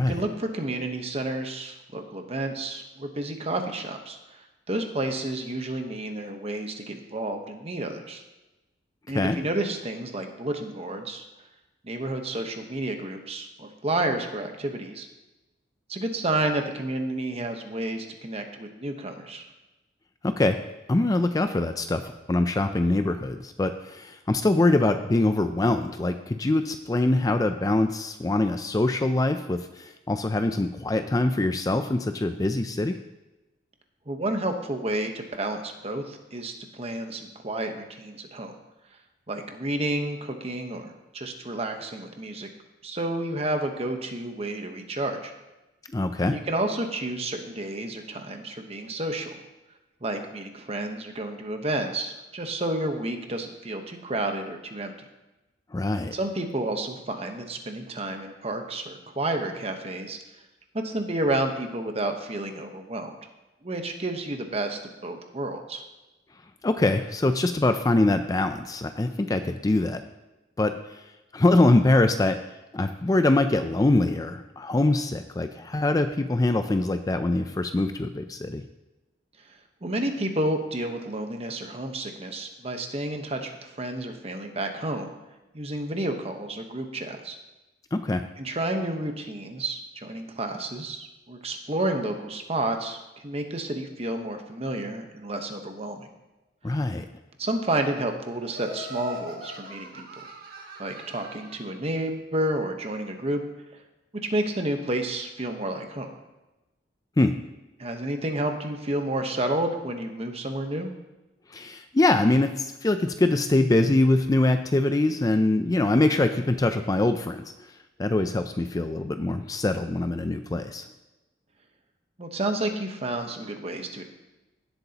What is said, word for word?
You can Right. look for community centers, local events, or busy coffee shops. Those places usually mean there are ways to get involved and meet others. And if you Okay. notice things like bulletin boards, neighborhood social media groups, or flyers for activities, it's a good sign that the community has ways to connect with newcomers. Okay. I'm going to look out for that stuff when I'm shopping neighborhoods, but I'm still worried about being overwhelmed. Like, could you explain how to balance wanting a social life with also having some quiet time for yourself in such a busy city? Well, one helpful way to balance both is to plan some quiet routines at home, like reading, cooking, or just relaxing with music, so you have a go to way to recharge. And you Okay. can also choose certain days or times for being social, like meeting friends or going to events, just so your week doesn't feel too crowded or too empty. And Right. some people also find that spending time in parks or quieter cafes lets them be around people without feeling overwhelmed, which gives you the best of both worlds. Okay, so it's just about finding that balance. I I think I could do that, but I'm a little embarrassed. I I'm worried I might get lonely or homesick. Like, how do people handle things like that when they first move to a big city? Well, many people deal with loneliness or homesickness by staying in touch with friends or family back home, using video calls or group chats. Okay, And trying new routines, joining classes, or exploring local spots can make the city feel more familiar and less overwhelming. right. Some find it helpful to set small goals for meeting people, like talking to a neighbor or joining a group, which makes the new place feel more like home. Hmm. Has anything helped you feel more settled when you move somewhere new? Yeah, I mean, it's I feel like it's good to stay busy with new activities, and you know, I make sure I keep in touch with my old friends. That always helps me feel a little bit more settled when I'm in a new place. Well, it sounds like you found some good ways to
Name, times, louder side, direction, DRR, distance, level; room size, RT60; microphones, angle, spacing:
voice 1, 0.1-8.2 9.1-11.2 11.8-15.1 15.9-19.5 34.1-38.5 39.3-42.5 42.8-45.3 46.3-49.4 50.0-54.9 56.1-60.2 60.8-63.2 63.6-65.8 79.5-85.1 85.5-87.4 88.4-96.1 96.7-96.8 97.4-100.2 100.8-103.4 103.7-103.8 104.3-106.1 107.8-110.9 122.2-124.0, right 1 dB, 35° right, 5 dB, 1.0 m, -30 dB
voice 2, 20.2-20.6 20.9-33.0 45.9-46.4 55.7-56.2 66.6-70.0 70.6-71.0 71.3-72.4 72.7-78.6 87.9-88.2 96.6-97.1 107.2-107.3 111.5-117.4 118.0-120.9, left 2 dB, 20° left, 8 dB, 0.4 m, -23 dB
Laughter, 98.5-101.7, equal, 55° right, 1.7 m, -40 dB
17.0 x 7.9 x 2.9 m, 1.0 s
head